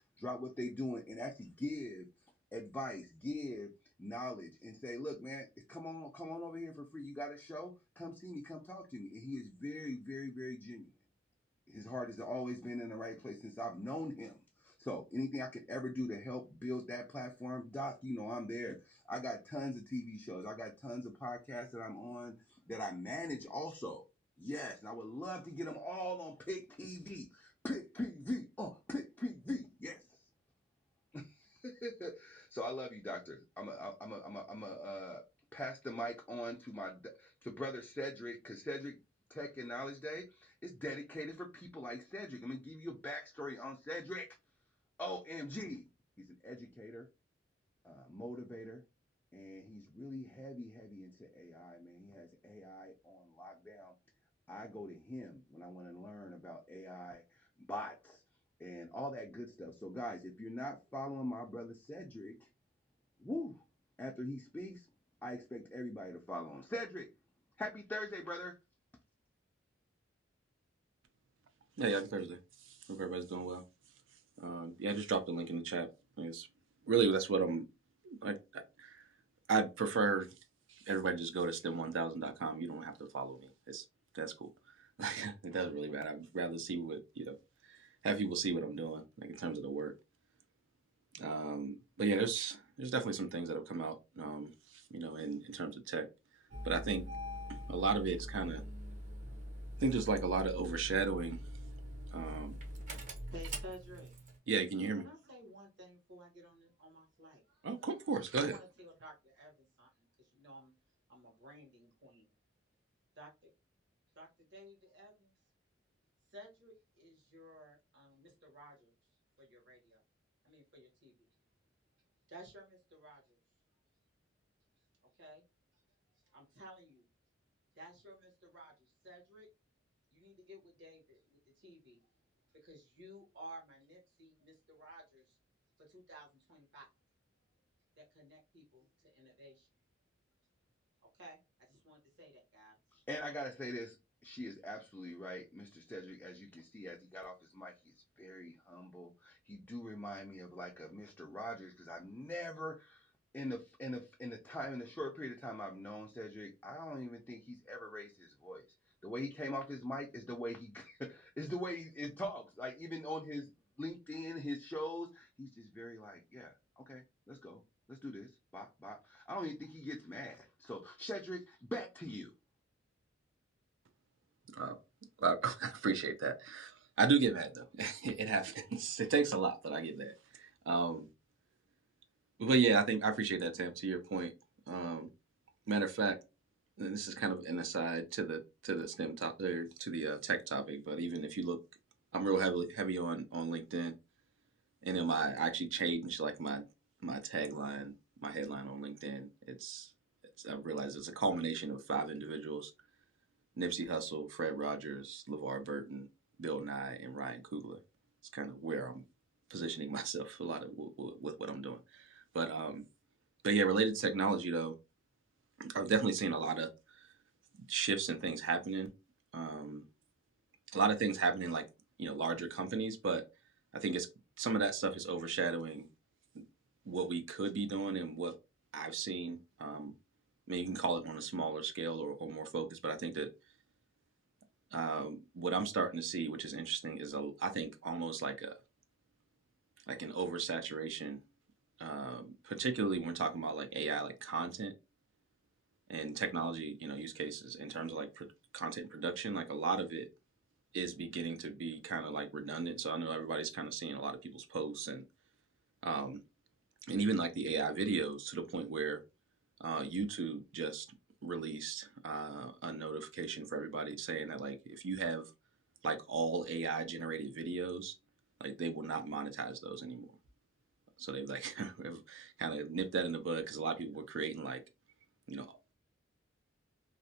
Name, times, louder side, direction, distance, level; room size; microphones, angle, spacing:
voice 1, 0.2-2.1 2.5-3.7 4.0-10.9 11.7-24.0 24.4-30.2 31.1-35.2 35.5-39.0 39.3-44.3 45.0-45.9 46.2-47.1 47.8-48.8 49.3-53.9 54.5-58.2 58.6-62.5 63.2-63.6 64.0-64.9 65.2-67.1 67.6-68.6 142.9-144.0 144.2-153.1 153.3-158.6 159.0-163.5 163.8-167.6 167.9-172.3, left 1 dB, 10° left, 0.4 m, -43 dB
voice 2, 71.8-73.6 74.4-75.9 76.2-76.5 76.8-77.6 78.0-79.0 79.5-80.3 80.7-83.8 84.1-84.5 85.0-87.4 87.6-89.9 91.1-96.1 96.6-97.0 97.5-98.6 99.8-101.4 102.1-102.6 104.5-105.0 107.6-108.6 174.5-174.8 175.2-181.1 182.4-184.3 184.7-185.1 185.7-186.2 186.8-191.6 192.1-193.9 194.8-196.6 197.0-197.9 198.2-199.9 200.4-202.7 203.6-206.1 206.4-207.8 208.3-209.0 209.5-212.9 213.4-214.8 215.6-217.1 217.7-218.9 219.3-219.8 220.7-221.7 222.0-223.2 223.7-224.1 224.4-225.9 226.3-226.5 226.9-228.4 228.7-229.9 230.5-233.3 234.7-238.6 239.9-241.2 241.8-244.7 245.9-248.3 248.5-250.1 250.7-255.0 255.8-256.2 256.9-259.0 259.6-260.9 261.2-265.3 265.8-267.9 268.4-270.1 271.0-274.6 275.3-275.6, right 4 dB, 85° right, 0.5 m, -35 dB
Engine starting, 96.5-104.4, equal, 40° right, 0.6 m, -44 dB
voice 3, 103.3-104.1 104.9-107.9 108.4-110.7 111.1-112.3 113.1-113.5 114.1-115.3 116.3-119.0 119.4-120.0 120.4-121.3 122.3-123.4 125.1-125.4 125.7-125.8 126.3-127.1 127.7-129.5 130.1-132.0 132.5-135.4 135.8-136.9 137.9-139.7 141.1-142.8, right 1 dB, 70° right, 1.0 m, -55 dB
2.5 x 2.1 x 2.6 m
head